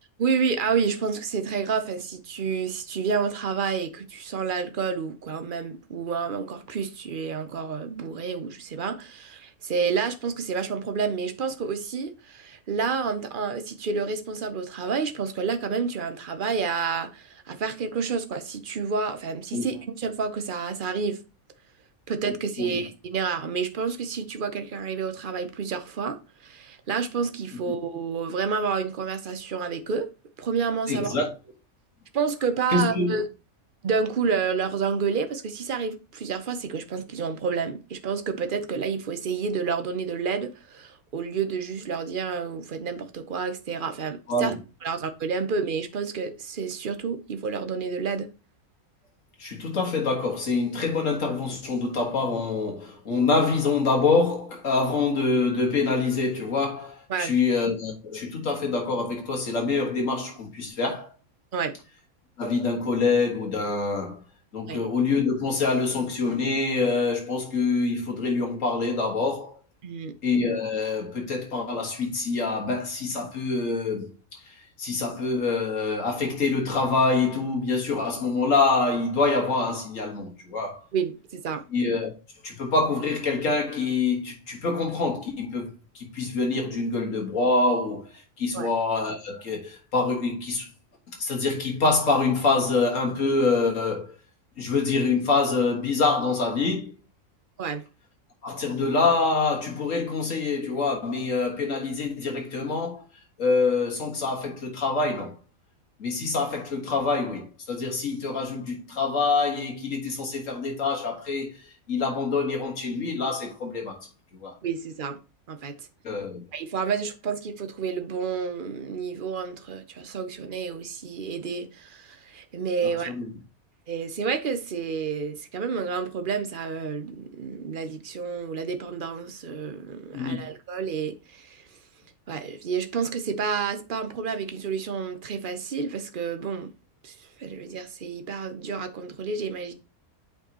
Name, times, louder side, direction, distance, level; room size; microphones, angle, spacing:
voice 1, 0.2-21.2 22.1-30.1 30.4-31.2 32.1-33.2 33.8-44.5 44.8-48.3 57.1-57.3 61.5-61.7 64.7-64.8 69.8-70.1 80.9-81.6 88.5-88.7 97.6-97.8 114.6-115.2 115.5-115.7 116.5-123.1 123.9-131.7 132.3-136.7 137.0-139.7, right 5 dB, 45° right, 0.7 m, -29 dB
voice 2, 30.9-31.3 32.7-33.1 44.3-44.6 49.4-61.1 62.4-64.2 64.5-69.5 70.2-80.8 81.7-82.1 82.4-88.0 88.4-90.7 91.2-94.2 94.6-96.9 98.4-103.0 103.4-105.4 106.0-114.1 114.3-114.5 116.0-116.4 123.1-123.3 130.1-130.4, left 3 dB, 60° left, 2.0 m, -25 dB
8.1 x 4.6 x 2.9 m
omnidirectional pair, 1.5 m